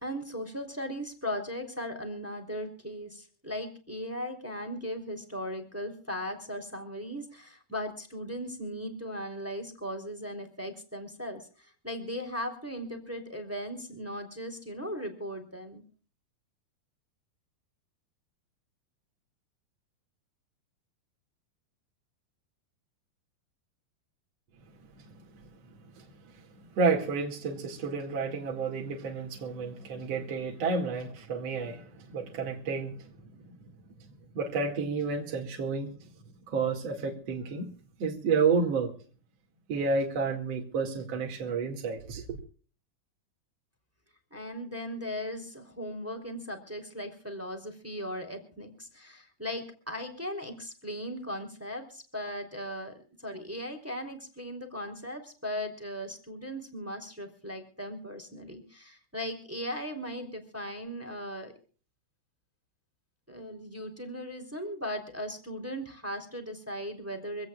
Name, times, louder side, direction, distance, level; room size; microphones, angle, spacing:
voice 1, 0.0-15.8 44.3-61.5 63.3-67.5, equal, 5° right, 2.8 m, -38 dB
voice 2, 26.8-33.1 34.3-35.9 36.5-37.7 38.0-38.9 39.7-42.2, right 4 dB, 45° right, 2.8 m, -30 dB
25.5 x 17.0 x 2.4 m
omnidirectional pair, 4.6 m